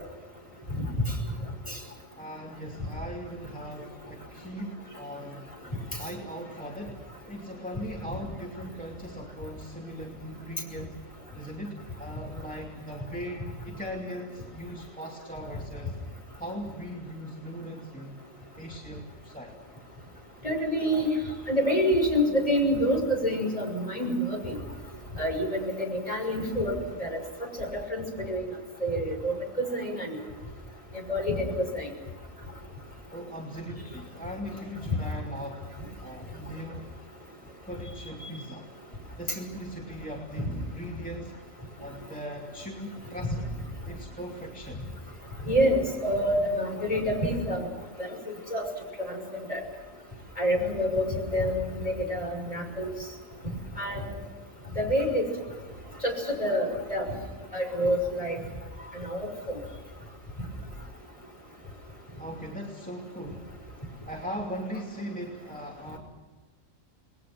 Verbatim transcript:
And yes, I will have a keep on eye out for that. It's a funny how different cultures approach similar ingredients, isn't it? Uh, like the way Italians use pasta versus how we use noodles in Asia side. Totally, and the variations within those cuisines are mind-blowing. Uh, even within Italian food, there is such a difference between, uh, say, Roman cuisine and Neapolitan cuisine. Oh, absolutely. I'm a huge fan of uh, Neapolitan pizza. The simplicity of the ingredients, uh, the chewy crust, it's perfection. Yes, uh, the margherita pizza, that is just transcendent. I remember watching them make it uh, Naples, and the way they st- structure the dough, it was like an art form. Okay, that's so cool. I have only seen it uh, on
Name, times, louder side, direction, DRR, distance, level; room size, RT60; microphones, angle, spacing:
voice 1, 2.2-5.5 6.0-11.1 11.3-16.0 16.4-18.2 18.5-19.6 33.1-35.7 36.0-37.0 37.7-38.7 39.2-41.4 41.8-43.4 43.8-44.8 62.2-63.5 64.1-66.0, equal, 5° left, -2 dB, 2.7 m, -39 dB
voice 2, 20.4-21.1 21.5-24.6 25.1-27.2 27.6-28.4 28.8-30.2 31.1-31.9 45.5-47.7 48.0-48.1 48.5-48.7 49.0-49.2 49.5-49.6 50.4-52.9 53.8-54.1 54.8-55.3 56.0-57.0 57.5-58.4 58.9-59.6, equal, 25° left, 1 dB, 6.3 m, -27 dB
29.0 x 21.5 x 6.1 m, 1.3 s
omnidirectional pair, 1.4 m